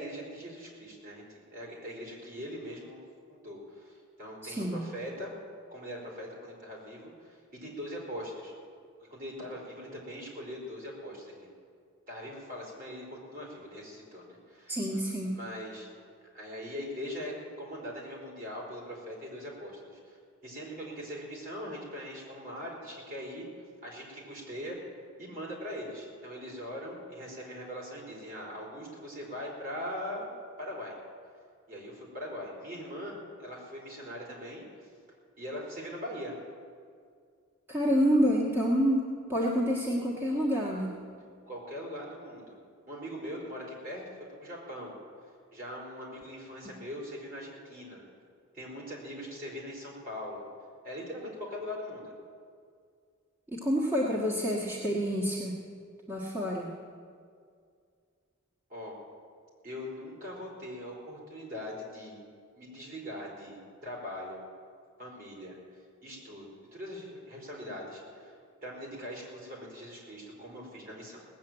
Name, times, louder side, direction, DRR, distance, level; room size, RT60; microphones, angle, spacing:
voice 1, 0.0-3.0 3.3-5.3 5.7-8.5 9.0-11.5 12.1-14.8 15.2-15.9 16.3-20.2 20.4-23.4 23.8-24.8 25.2-30.3 30.6-30.9 31.7-34.6 35.4-36.3 41.5-42.6 42.9-44.9 45.5-48.0 48.5-50.4 50.8-52.1 58.7-58.9 59.6-62.2 62.6-64.4 65.0-68.3 68.6-71.2, equal, 45° right, -3 dB, 4.3 m, -41 dB
voice 2, 4.4-4.9 14.7-15.4 37.7-41.0 53.5-55.6 56.1-56.7, equal, 10° right, -5 dB, 1.6 m, -28 dB
18.0 x 7.4 x 9.1 m, 2.2 s
head